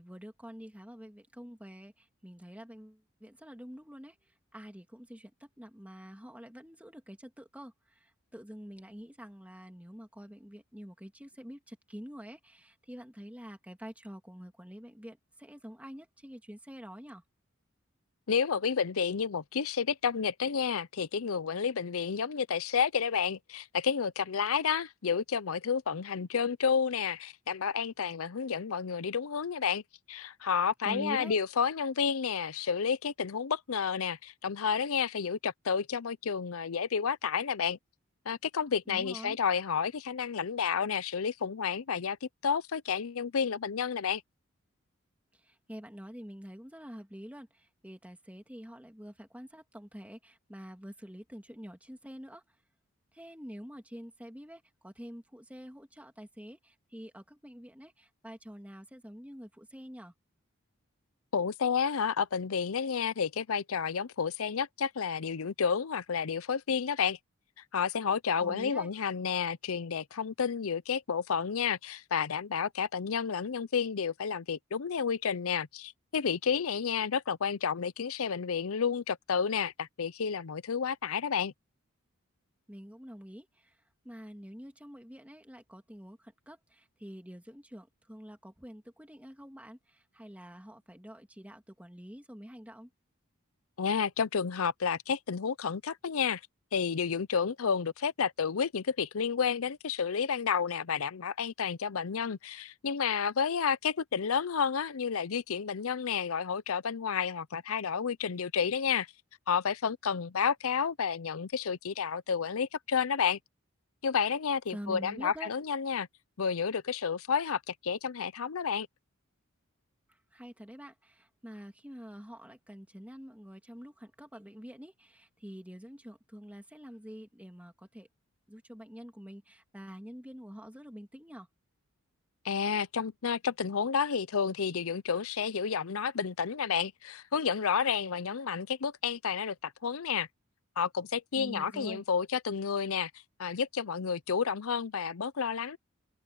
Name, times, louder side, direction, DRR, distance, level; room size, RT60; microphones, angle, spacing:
voice 1, 0.0-17.2 30.8-31.4 38.9-39.4 45.3-52.4 53.1-60.1 68.4-68.9 82.7-83.8 84.0-92.9 114.7-115.5 120.1-128.1 128.5-131.5 141.4-142.0, equal, 5° right, 2.5 m, -47 dB
voice 2, 18.3-29.8 30.1-37.8 38.3-44.2 61.3-67.2 67.7-81.5 93.8-96.4 96.7-109.1 109.5-113.4 114.0-116.1 116.4-118.9 132.4-140.3 140.8-143.1 143.4-145.8, left 6 dB, 80° left, 0.6 m, -31 dB
open air
head